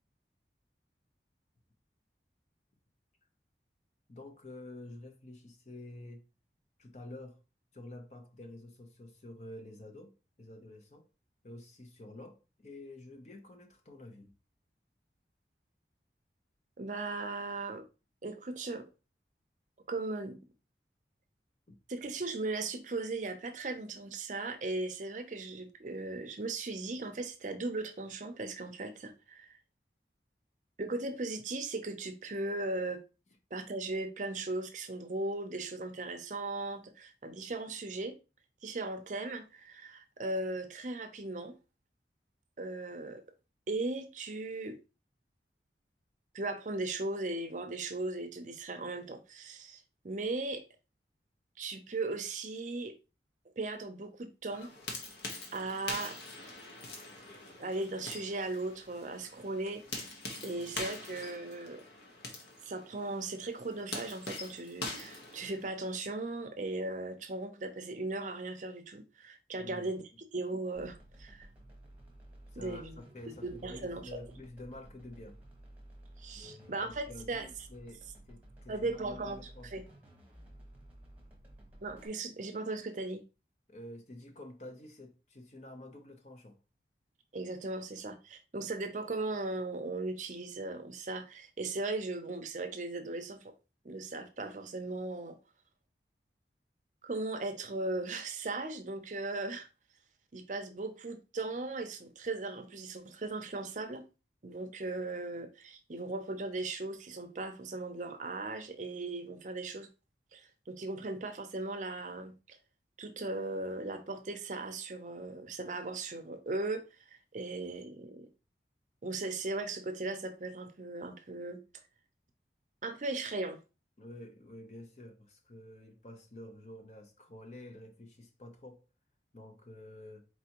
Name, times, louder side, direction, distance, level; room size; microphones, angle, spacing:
voice 1, 4.1-6.2 6.8-7.4 7.7-11.1 11.4-14.3 21.7-21.8 69.6-69.9 72.5-75.4 76.3-79.8 83.7-86.6 124.0-128.8 129.3-130.3, left 1 dB, 40° left, 0.7 m, -49 dB
voice 2, 16.8-17.8 18.2-18.8 19.9-20.4 21.9-29.5 30.8-33.0 33.5-38.1 38.6-41.5 42.6-43.2 43.7-44.8 46.3-50.6 51.6-52.9 53.6-54.7 55.5-56.2 57.6-59.8 60.4-61.8 62.6-70.0 70.3-71.5 72.6-73.0 73.4-74.1 76.2-77.5 78.7-79.8 81.8-83.2 87.3-93.5 93.8-95.4 97.0-99.7 100.3-104.0 104.4-109.9 110.3-112.6 113.0-118.3 119.0-121.6 122.8-123.6, right 2 dB, 45° right, 0.5 m, -37 dB
sound 1, 54.5-66.0, left 2 dB, 70° left, 1.1 m, -44 dB
sound 2, 70.8-82.1, right 1 dB, 10° right, 1.0 m, -54 dB
4.3 x 3.4 x 2.9 m
head